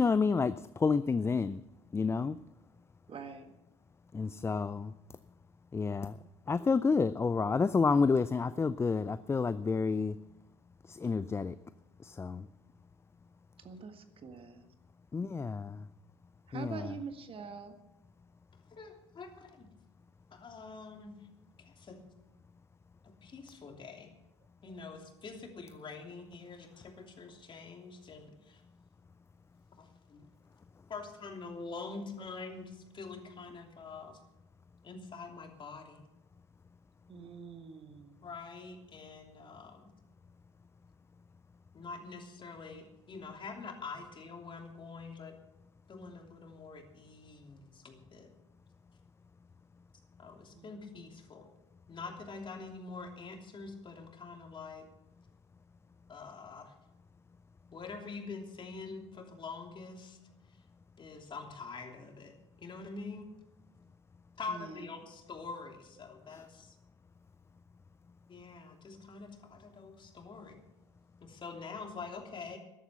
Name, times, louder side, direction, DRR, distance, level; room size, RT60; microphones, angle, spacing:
voice 1, 0.0-1.6 1.9-2.4 4.1-4.9 5.7-6.2 6.5-10.2 10.9-11.6 12.0-12.5 15.1-15.8 16.5-16.8, left 4 dB, 20° left, 16 dB, 0.5 m, -29 dB
voice 2, 3.1-3.5 13.6-14.7 16.5-17.7 37.1-38.3 50.5-50.7 64.5-64.9, right 5 dB, 40° right, 8 dB, 1.7 m, -45 dB
voice 3, 18.7-19.7 20.3-21.1 21.6-22.0 23.0-24.1 24.6-28.6 29.8-30.3 30.9-34.2 34.8-36.1 38.2-39.9 41.7-45.4 45.9-48.3 50.2-51.5 51.9-54.9 56.1-56.7 57.7-60.2 61.0-63.3 64.4-66.7 68.3-70.6 71.2-72.6, left 4 dB, 35° left, 3 dB, 3.0 m, -45 dB
14.0 x 11.5 x 7.0 m, 0.98 s
hypercardioid pair, 65°, 14 cm